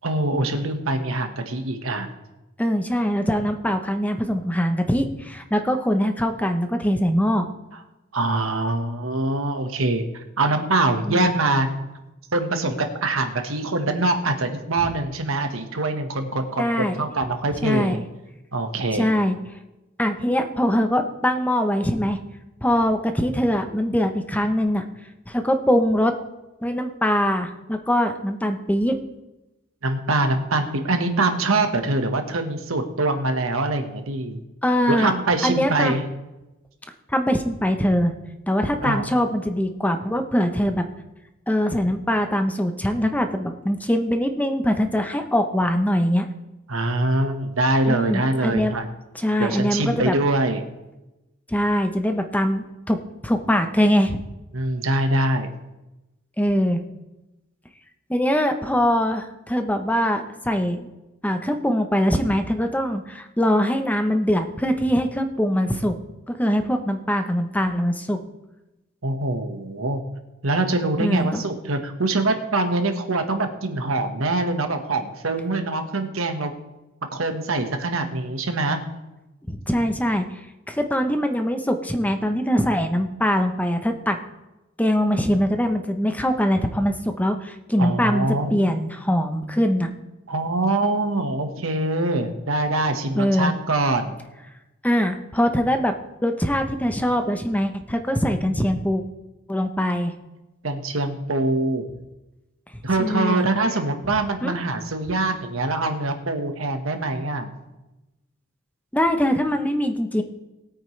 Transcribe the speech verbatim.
โอ้ฉันลืมไปมีหางกะทิอีกอ่ะเออใช่เราจะเอาน้ำเปล่าครั้งเนี้ยผสมกับหางกะทิแล้วก็คนให้เข้ากันแล้วก็เทใส่หม้ออ๋อโอเคเอาน้ำเปล่าแยกมาคนผสมกับอาหารกะทิคนด้านนอกอาจจะอีกหม้อหนึ่งใช่ไหมอาจจะอีกถ้วยหนึ่งคนคนคนได้คนเข้ากันแล้วค่อยเทใช่โอเคใช่อ่ะทีเนี้ยพอเธอก็ตั้งหม้อไว้ใช่ไหมพอกะทิเธออะมันเดือดอีกครั้งหนึ่งน่ะเธอก็ปรุงรสด้วยน้ำปลาแล้วก็น้ำตาลปี๊บน้ำปลาน้ำตาลปิ๊บอันนี้ตามชอบเหรอเธอหรือว่าเธอมีสูตรตวงมาแล้วอะไรอย่างเงี้ยดีอ่าหรือทำไปชิมไปอันเนี้ยตาม ทำไปชิมไปเธอแต่ว่าถ้าตามชอบมันจะดีกว่าเพราะว่าเผื่อเธอแบบเออใส่น้ำปลาตามสูตรฉันถ้าอาจจะแบบมันเค็มไปนิดนึงเผื่อเธอจะให้ออกหวานหน่อยอย่างเงี้ยอ่าได้อืเลยมได้เลอันเนี้ยยอ่ะใช่เดี๋ยวอันเนี้ยฉันชิมมันก็จะแบบไปด้วยใช่จะได้แบบตามถูกถูกปากเธอไงอืมได้ได้เออทีเนี้ยพอเธอแบบว่าใส่อ่าเครื่องปรุงลงไปแล้วใช่ไหมเธอก็ต้องรอให้น้ำมันเดือดเพื่อที่ให้เครื่องปรุงมันสุกก็คือให้พวกน้ำปลากับน้ำตาลมันสุกโอ้โหแล้วเราจะรู้ได้ไงว่าสุอืม กเธอรู้ฉันว่าตอนนี้ในครัวต้องแบบกลิ่นหอมแน่เลยเนาะแบบหอมฟุ้งเลยเนาะเครื่องแกงเราประโคมใส่ซะขนาดนี้ใช่ไหมใช่ใช่คือตอนที่มันยังไม่สุกใช่ไหมตอนที่เธอใส่น้ำปลาลงไปอะถ้าตักแกงลงมาชิมแล้วก็ได้มันจะไม่เข้ากันเลยแต่พอมันสุกแล้วกลิ่นอ๋อ น้ำปลามันจะเปลี่ยนหอมขึ้นอ่ะอ๋อโอเคได้ได้ชิมเอรสชาติอก่อนอ่าพอเธอได้แบบรสชาติที่เธอชอบแล้วใช่ไหมเธอก็ใส่กันเชียงปูลงไปกันเชียงปูเธอใช่เธอแล้วถ้าสมมติว่ามันอืมมันหาซื้อยากอย่างเงี้ยเราเอาเนื้อปูแทนได้ไหมอ่ะได้เธอถ้ามันไม่มีจริง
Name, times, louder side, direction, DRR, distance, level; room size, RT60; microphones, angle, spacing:
voice 1, 0.0-2.1 8.1-10.0 10.4-11.7 12.3-18.0 18.5-19.1 29.8-34.4 34.9-36.0 38.8-39.1 46.7-48.9 49.4-50.7 54.5-55.5 69.0-70.0 70.4-76.5 77.1-78.8 87.8-88.7 90.3-94.2 100.6-101.8 102.8-107.5, right 2 dB, 80° right, 6 dB, 1.4 m, -24 dB
voice 2, 2.6-7.5 11.1-11.3 16.6-17.0 17.6-18.0 18.9-19.4 20.0-22.2 22.6-24.9 25.3-26.1 26.6-29.0 34.6-35.1 35.4-36.0 37.1-38.1 38.5-40.8 41.5-46.3 47.8-48.7 49.1-50.1 51.5-54.2 56.4-56.8 58.1-60.9 61.2-66.0 66.3-68.2 71.0-71.4 79.5-80.4 80.7-84.2 84.8-89.9 93.1-93.5 94.8-95.9 96.2-99.0 99.5-100.1 103.0-103.5 104.4-104.6 108.9-110.2, equal, 10° left, 6 dB, 0.8 m, -22 dB
20.0 x 8.9 x 3.3 m, 1.0 s
head